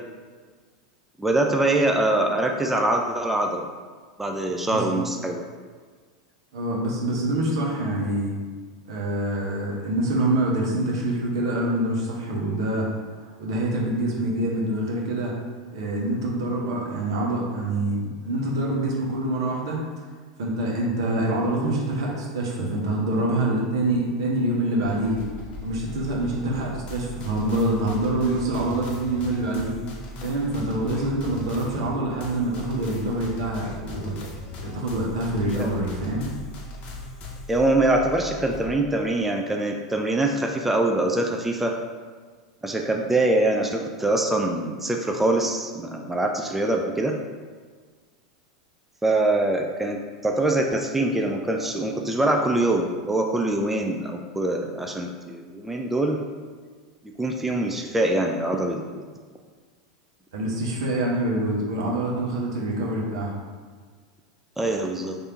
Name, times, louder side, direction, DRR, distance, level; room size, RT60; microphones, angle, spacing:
voice 1, 1.2-3.7 4.2-5.4 35.4-35.7 37.5-41.7 42.6-47.1 49.0-56.2 57.2-59.0 64.6-65.2, right 2 dB, 5° right, 2 dB, 0.4 m, -24 dB
voice 2, 4.7-5.0 6.5-8.3 8.9-12.9 13.4-15.3 15.7-19.8 20.4-25.2 25.6-29.7 30.2-34.2 34.6-36.3 60.3-63.3, right 1 dB, 70° right, -2 dB, 1.0 m, -25 dB
sound 1, 24.8-38.7, left 2 dB, 45° left, 0.7 m, -38 dB
3.3 x 2.6 x 4.5 m, 1.5 s
hypercardioid pair, 90°, 3 cm